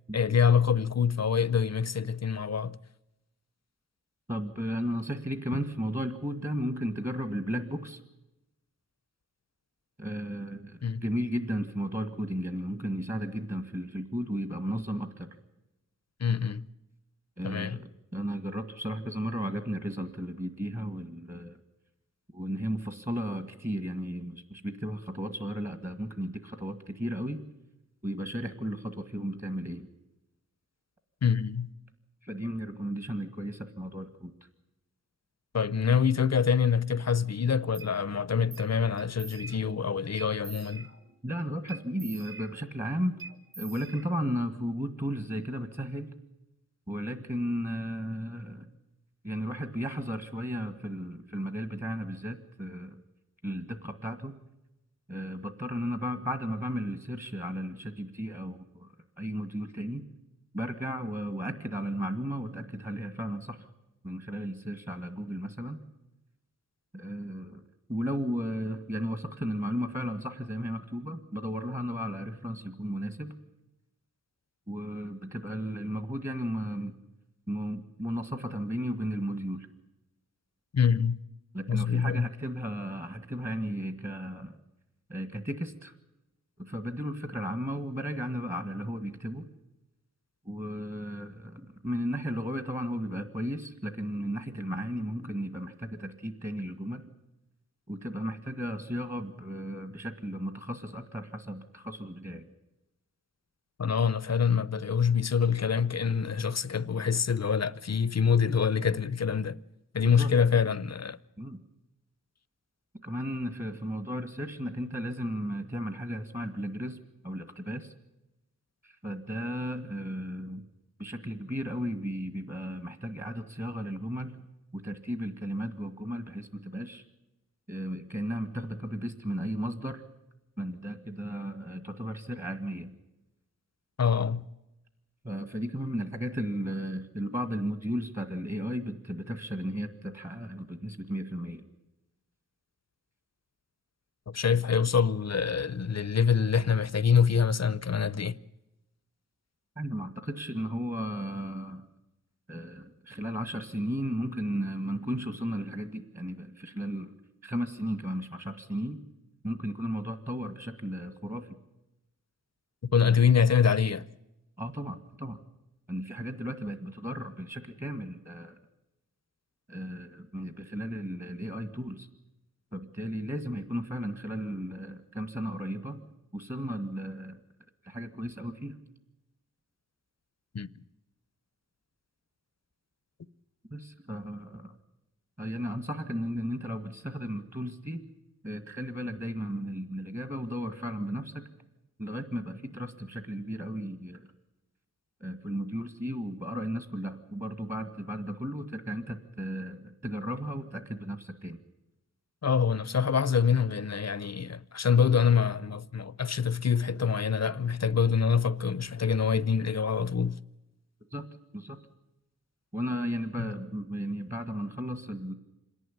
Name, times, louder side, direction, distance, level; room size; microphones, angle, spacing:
voice 1, 0.1-2.8 10.8-11.0 16.2-16.6 17.4-17.8 31.2-31.7 35.5-40.9 80.7-81.2 81.7-82.3 103.8-109.6 109.9-111.2 134.0-134.4 144.3-148.4 162.9-164.1 180.5-180.7 202.4-210.4 213.4-213.5, left 6 dB, 55° left, 0.7 m, -25 dB
voice 2, 4.3-8.0 10.0-15.3 17.4-21.6 22.3-27.4 28.0-29.9 32.2-34.3 41.2-43.2 43.6-46.1 46.9-48.6 49.2-53.0 53.4-54.3 55.1-58.9 59.2-60.0 60.5-63.6 64.0-65.8 66.9-67.6 67.9-73.3 74.7-76.9 77.5-79.7 81.5-84.6 85.1-85.9 86.6-89.5 90.5-97.0 97.9-102.5 110.0-110.3 111.4-111.6 113.0-117.0 117.2-117.9 118.8-120.6 121.0-124.4 124.7-127.0 127.7-130.0 130.6-132.9 135.2-141.6 149.8-151.9 152.5-157.1 157.4-159.0 159.4-161.5 163.1-163.2 164.6-165.4 165.9-168.6 169.7-172.1 172.7-176.0 176.3-177.4 177.8-178.8 183.7-184.8 185.4-188.0 188.4-191.5 192.0-194.3 195.2-201.6 211.1-211.3 211.5-211.8 212.7-215.3, equal, 25° right, 1.8 m, -34 dB
sound 1, 37.7-37.9 38.5-38.7 39.0-39.8 40.2-41.2 41.7-42.8 43.2-44.4, right 3 dB, 40° right, 2.2 m, -45 dB
26.5 x 11.0 x 10.0 m
wide cardioid pair, 65°, 31 cm